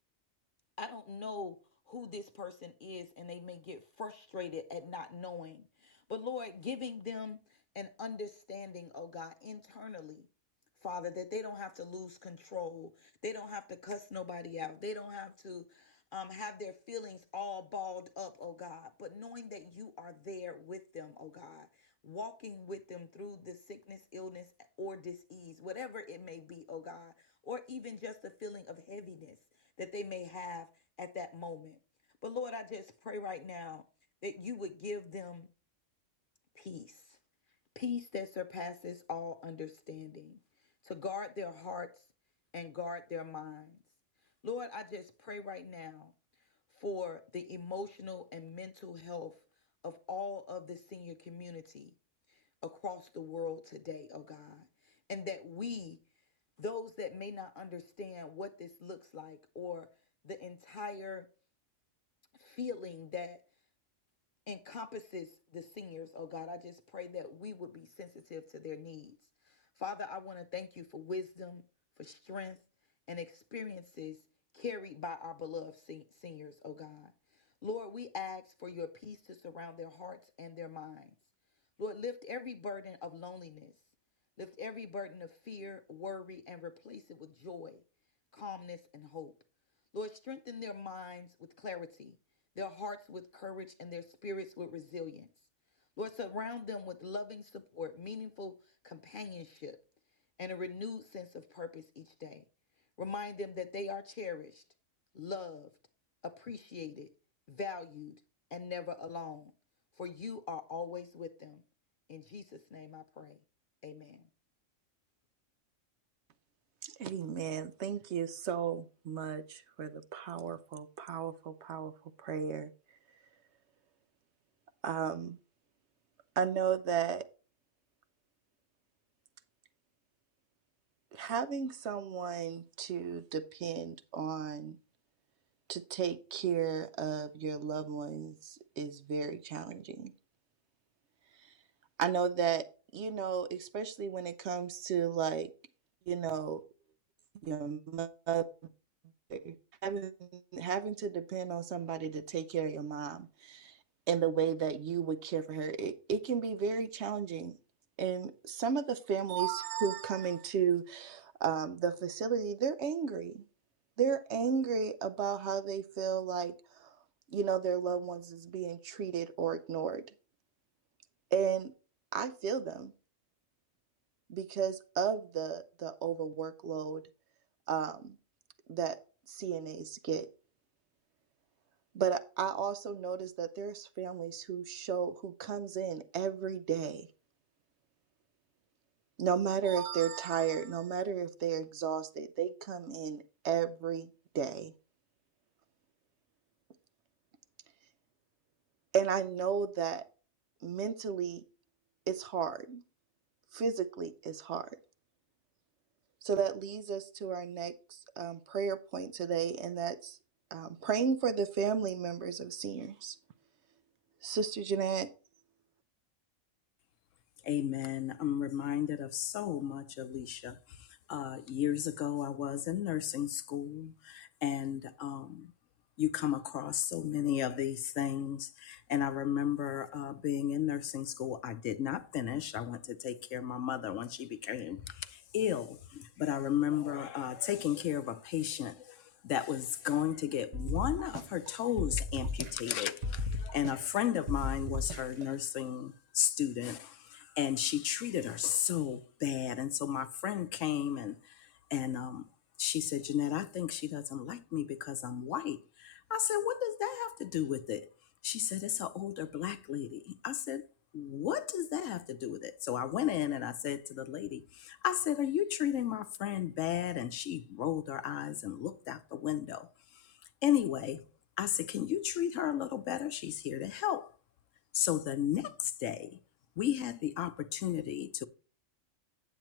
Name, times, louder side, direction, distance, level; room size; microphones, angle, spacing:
voice 1, 0.8-1.6 1.9-10.3 10.8-24.5 24.8-29.4 29.8-30.7 31.0-31.8 32.2-33.8 34.2-35.5 36.5-37.2 37.8-40.4 40.8-42.0 42.5-43.8 44.4-46.1 46.7-49.4 49.8-51.9 52.3-56.0 56.6-59.9 60.2-61.3 62.4-63.4 64.5-69.1 69.5-71.6 72.0-72.6 73.1-74.2 74.5-77.1 77.6-81.1 81.8-83.7 84.4-87.8 88.3-89.3 89.9-92.2 92.6-95.3 96.0-98.5 98.8-99.8 100.4-102.4 103.0-104.6 105.1-105.7 106.2-107.1 107.5-108.2 108.5-109.5 110.0-111.6 112.1-113.4 113.8-114.2, left 5 dB, 55° left, 0.6 m, -42 dB
voice 2, 116.8-121.9 122.2-122.7 124.8-125.4 126.4-127.2 131.1-134.8 135.7-140.1 142.0-142.6 142.9-145.5 146.1-146.6 147.4-148.4 149.3-149.6 149.8-153.8 154.1-157.5 158.0-163.4 164.0-167.0 167.3-170.0 171.3-171.7 172.1-172.9 174.3-177.0 177.7-178.2 178.7-179.0 179.3-180.3 181.9-187.1 189.2-194.1 194.3-194.7 198.9-200.0 200.6-201.4 202.1-202.8 203.5-204.7 206.2-210.2 210.5-213.2 214.2-215.1, right 7 dB, 65° right, 0.8 m, -34 dB
voice 3, 217.4-225.5 226.0-252.3 252.6-257.9 258.2-260.6 260.9-269.7 270.4-271.0 271.4-274.1 274.7-276.2 276.6-278.3, left 11 dB, 75° left, 1.0 m, -34 dB
sound 1, 240.5-241.5 241.8-242.7 243.0-244.0 244.3-245.2, left 2 dB, 35° right, 0.9 m, -35 dB
9.1 x 7.9 x 3.0 m
omnidirectional pair, 1.4 m